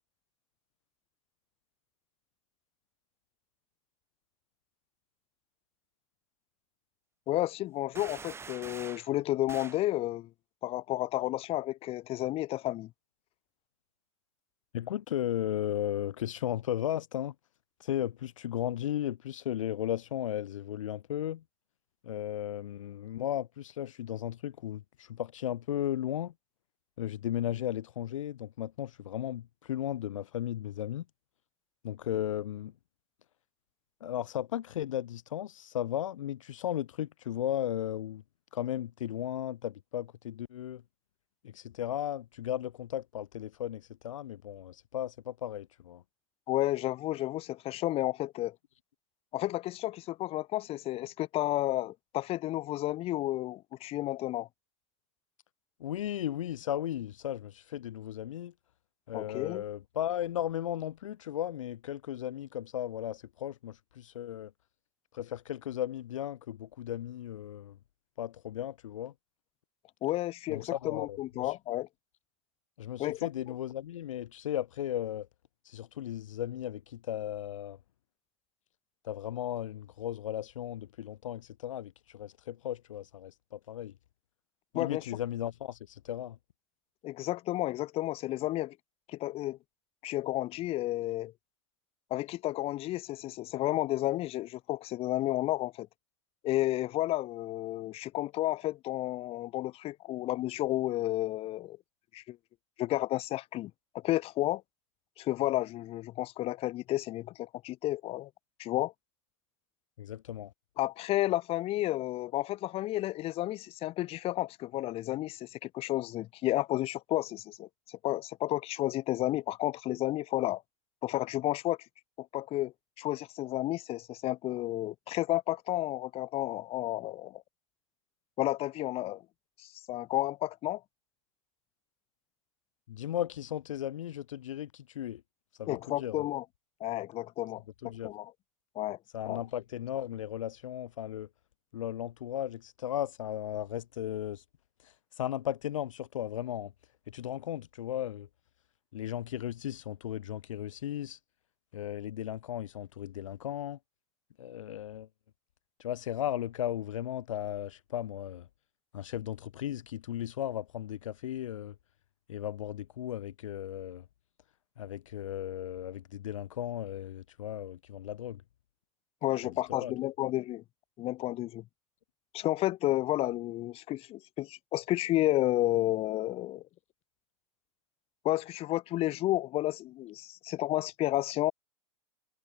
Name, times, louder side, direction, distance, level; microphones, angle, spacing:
voice 1, 7.3-10.3 10.6-12.9 46.5-48.6 49.3-54.5 59.1-59.6 70.0-71.9 73.0-73.3 84.7-85.1 87.0-88.8 89.1-89.6 90.0-91.3 92.1-95.9 96.4-101.8 102.1-102.4 102.8-103.7 104.0-104.6 105.2-108.3 108.6-108.9 110.8-117.7 118.0-120.6 121.0-121.8 122.2-127.4 128.4-129.2 129.6-130.8 135.7-136.4 136.8-137.6 138.0-138.3 138.8-139.0 139.3-139.4 169.2-170.6 171.0-171.6 172.3-176.6 178.2-181.5, left 16 dB, 35° left, 2.0 m, -31 dB
sound 1, 7.9-9.1 9.5-9.8, right 5 dB, 15° right, 5.2 m, -45 dB
voice 2, 14.7-17.3 17.8-21.4 22.0-26.3 27.0-31.0 31.8-32.7 34.0-38.2 38.5-40.8 41.4-46.0 55.8-58.5 59.1-64.5 65.1-67.8 68.2-69.1 70.5-71.6 72.8-75.3 75.6-77.8 79.0-83.9 84.7-86.4 110.0-110.5 132.9-135.2 135.6-136.2 137.8-138.1 139.1-141.3 141.7-144.4 144.8-146.7 147.1-148.3 148.9-151.2 151.7-153.8 154.4-155.1 155.8-158.5 158.9-161.7 162.3-164.0 164.8-168.4 169.4-169.5 169.8-169.9, left 11 dB, 80° left, 1.1 m, -35 dB
hypercardioid pair, 120°, 17 cm